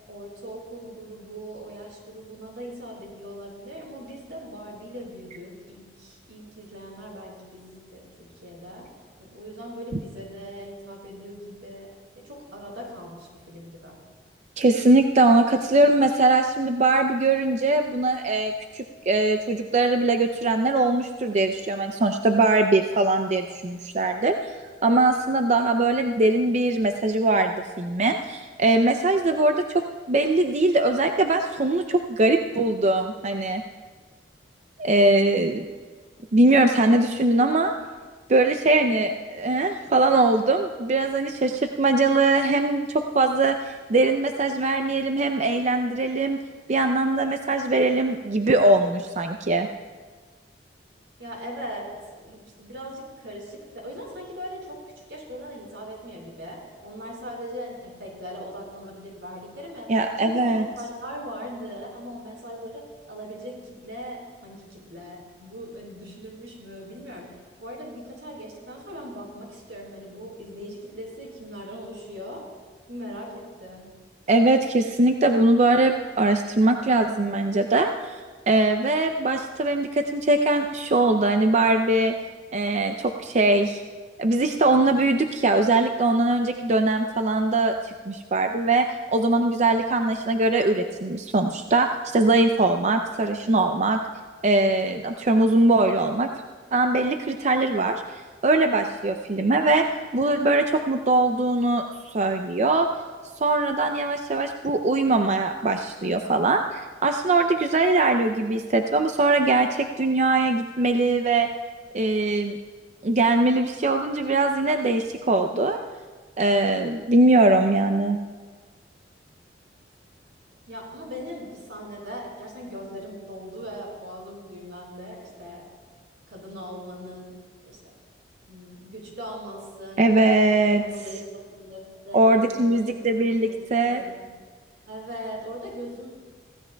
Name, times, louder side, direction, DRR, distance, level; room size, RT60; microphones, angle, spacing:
voice 1, 0.1-8.9 9.2-11.9 12.2-13.9 51.2-54.8 55.1-59.9 60.2-67.3 67.6-72.4 72.9-73.9 120.7-125.6 126.3-127.3 127.7-127.8 128.5-130.1 130.6-131.2 131.5-132.8 133.1-134.2 134.9-136.1, equal, 85° right, -1 dB, 4.8 m, -39 dB
voice 2, 14.6-24.5 24.8-29.6 30.1-33.6 34.8-35.6 36.3-37.7 38.3-46.4 46.7-49.7 59.9-60.7 74.3-77.9 78.5-82.1 82.5-83.8 84.2-88.9 89.1-94.0 94.4-96.3 96.7-99.9 100.1-101.8 102.1-102.9 103.4-111.5 111.9-112.6 113.0-115.8 116.4-118.2 130.0-130.8 132.1-134.0, right 2 dB, 40° right, 5 dB, 0.5 m, -21 dB
25.0 x 16.0 x 2.3 m, 1.4 s
head